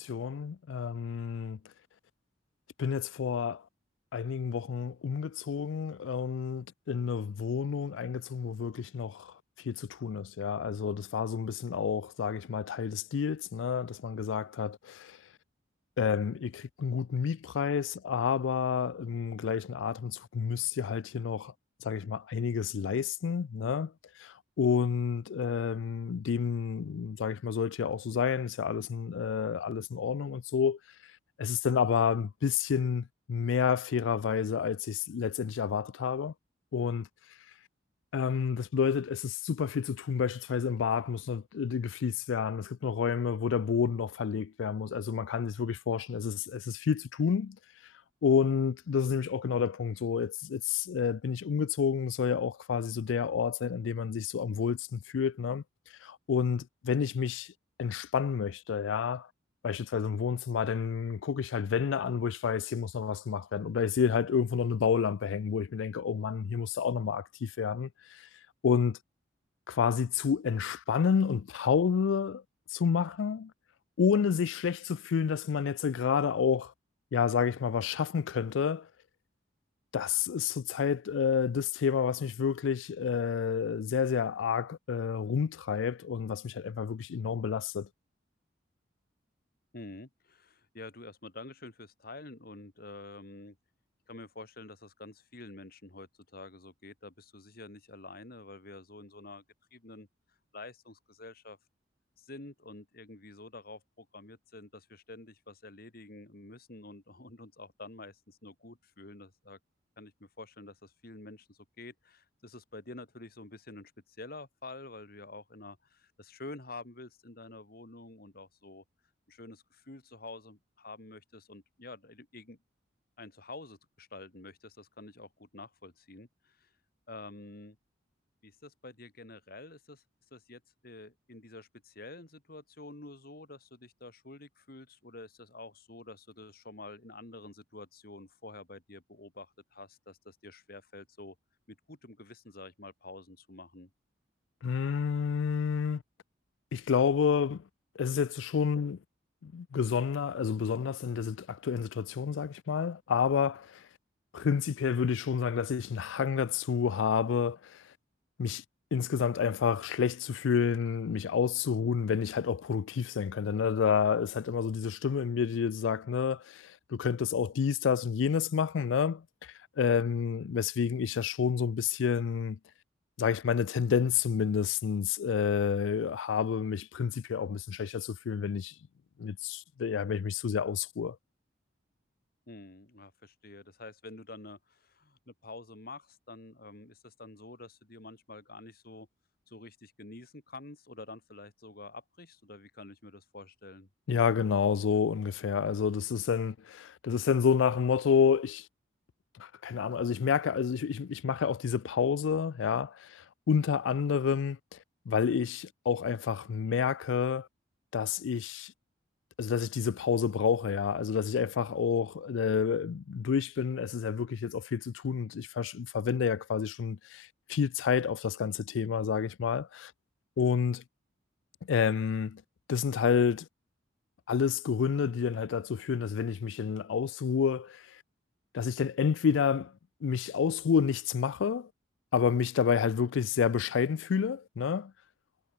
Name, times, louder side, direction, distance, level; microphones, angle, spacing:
voice 1, 0.0-1.6 2.8-3.6 4.1-9.3 9.6-15.2 16.0-21.5 21.8-23.9 24.2-30.8 31.4-36.3 36.7-37.1 38.1-47.6 48.2-55.6 56.0-57.5 57.8-59.3 59.6-68.2 68.6-69.0 69.7-72.4 72.7-73.5 74.0-76.7 77.1-78.9 79.9-87.9 144.6-146.0 146.7-147.6 148.0-149.0 149.4-153.8 154.3-157.8 158.4-158.6 158.9-172.6 173.2-178.7 179.2-181.2 194.1-198.7 199.4-204.6 205.1-207.5 207.9-208.7 209.4-219.9 220.4-220.8 221.7-222.4 222.7-223.5 224.3-227.8 228.5-229.7 230.0-231.7 232.1-234.9, left 7 dB, 80° left, 0.4 m, -29 dB
voice 2, 89.7-93.6 94.1-99.4 99.7-100.1 100.5-101.6 102.2-109.6 110.0-113.9 114.2-118.8 119.3-122.6 123.2-126.7 127.1-127.8 128.4-130.0 130.3-141.4 141.7-143.9 182.5-189.1 189.5-193.9, left 2 dB, 50° left, 2.4 m, -48 dB
head